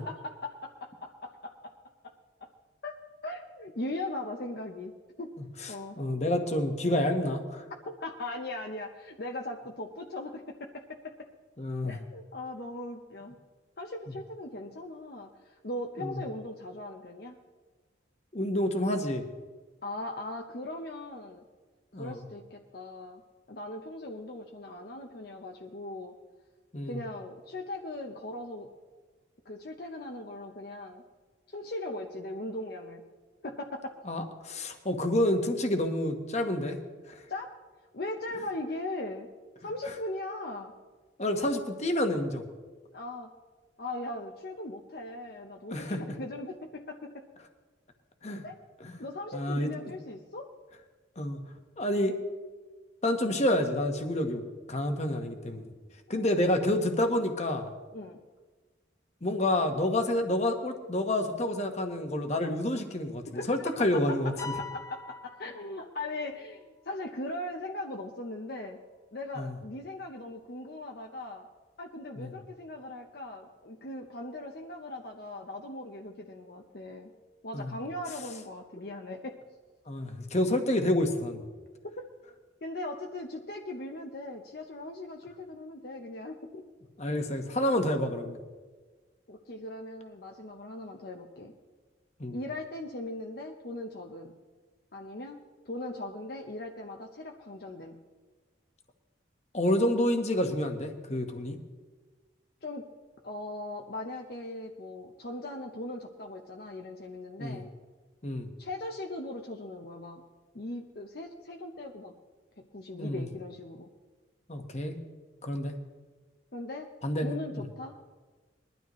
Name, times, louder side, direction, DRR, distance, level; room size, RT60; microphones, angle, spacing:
voice 1, 0.0-1.7 2.0-2.1 2.4-2.5 2.8-2.9 3.2-4.9 5.2-5.3 5.7-6.0 7.8-11.3 11.9-13.4 13.8-17.4 19.8-21.4 21.9-23.2 23.5-26.1 26.8-28.7 29.5-31.0 31.5-33.0 33.4-34.0 37.3-37.5 37.9-39.3 39.6-40.7 42.9-43.3 43.8-47.3 48.4-48.5 49.0-50.5 56.1-56.5 57.9-58.2 63.3-68.8 69.1-71.5 71.8-77.1 77.4-79.4 82.0-82.1 82.6-86.6 89.3-91.5 92.3-94.3 94.9-95.4 95.7-98.0 102.6-102.8 103.2-107.7 108.6-110.2 110.5-112.1 112.7-113.9 116.5-116.9 117.2-118.0, left 2 dB, 55° left, 2 dB, 0.8 m, -39 dB
voice 2, 6.0-7.6 11.6-12.0 16.0-16.2 18.3-19.2 21.9-22.2 26.7-27.0 34.1-36.8 37.1-37.2 41.2-42.4 45.7-46.0 48.2-48.4 48.8-48.9 49.3-49.7 51.2-51.4 51.8-52.2 53.0-54.4 54.7-55.7 56.1-57.7 59.2-64.3 69.4-69.5 72.2-72.3 77.5-77.7 79.9-81.4 87.0-88.4 92.2-92.4 99.5-101.6 107.4-107.6 108.2-108.5 113.0-113.3 114.5-115.0 115.4-115.7 117.0-117.6, left 1 dB, 35° left, 5 dB, 1.2 m, -28 dB
sound 1, 64.4-66.3, left 4 dB, 15° left, 0.6 m, -43 dB
21.5 x 12.0 x 3.1 m, 1.4 s
head